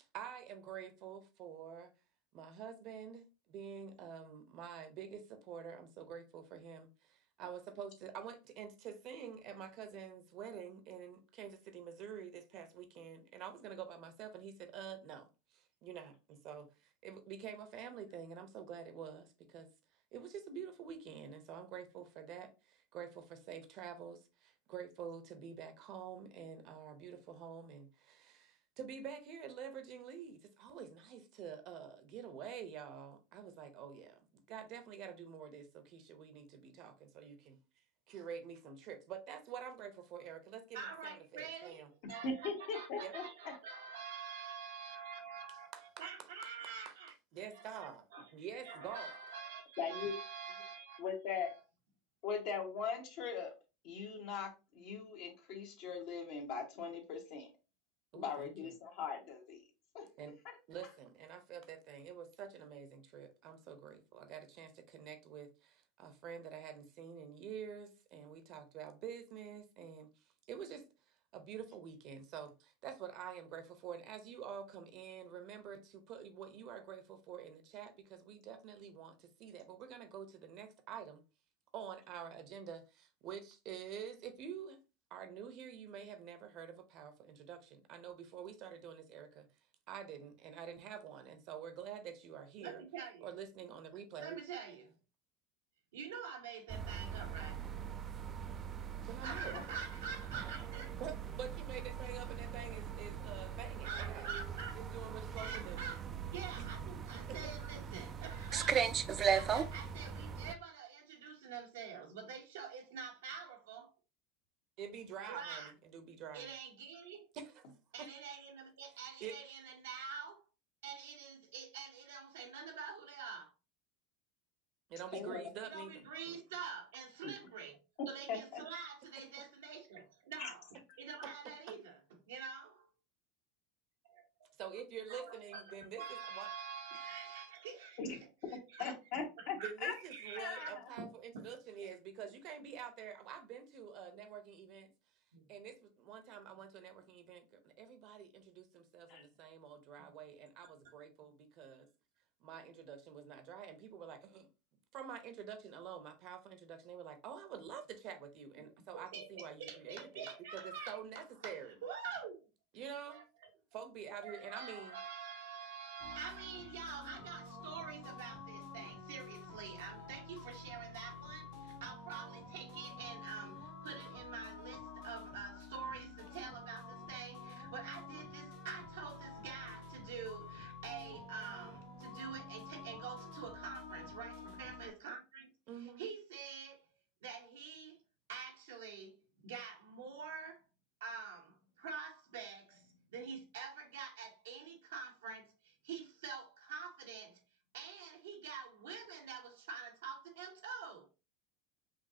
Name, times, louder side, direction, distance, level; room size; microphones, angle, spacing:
voice 1, 0.0-1.9 2.3-16.7 17.0-19.7 20.1-37.6 38.1-41.9 43.0-43.1 45.7-46.0 46.4-46.5 46.9-47.0 47.3-48.1 48.3-49.2 58.1-58.7 60.2-60.4 60.7-70.1 70.5-70.9 71.3-81.2 81.7-84.8 85.1-89.5 89.9-92.8 93.2-94.4 99.0-99.6 101.0-104.3 104.7-105.8 106.6-106.7 107.3-107.4 114.8-116.5 117.3-117.6 118.0-118.1 119.2-119.4 124.9-125.9 126.3-126.4 131.2-131.8 134.6-136.5 139.6-144.9 145.5-151.9 152.4-154.5 154.9-160.3 160.5-161.7 162.7-163.2 163.7-165.0 185.7-186.1, right 8 dB, 55° right, 0.8 m, -48 dB
voice 2, 40.7-47.1 47.5-47.7 48.1-48.2 48.6-51.0 51.3-51.6 92.6-93.3 94.2-94.9 95.9-97.6 99.2-100.9 103.8-104.8 105.4-108.9 109.3-113.9 115.3-115.7 116.3-117.3 117.9-120.5 120.8-123.5 125.6-127.8 128.1-130.7 131.0-132.0 132.3-132.9 134.1-134.2 135.1-138.2 138.5-138.9 139.6-139.7 140.1-141.1 141.3-141.4 145.3-145.5 150.0-150.1 158.6-161.0 161.4-161.5 161.8-162.5 163.1-163.2 164.2-185.5 185.8-186.8 187.2-188.0 188.3-189.2 189.4-190.6 191.0-197.4 197.7-201.1, right 6 dB, 90° right, 1.0 m, -47 dB
voice 3, 42.0-43.5 49.8-50.1 51.0-51.5 52.2-53.5 53.8-57.5 58.1-59.6 59.9-60.1 99.5-99.6 125.1-125.4 127.2-127.3 128.3-128.6 130.4-130.5 138.0-139.9 140.4-140.8 149.1-149.2, left 5 dB, 65° left, 1.3 m, -41 dB
sound 1, 96.7-110.5, right 7 dB, 35° right, 0.3 m, -39 dB
sound 2, 166.0-184.9, left 3 dB, 85° left, 1.7 m, -50 dB
5.0 x 2.7 x 2.7 m
supercardioid pair, 115°, 0 cm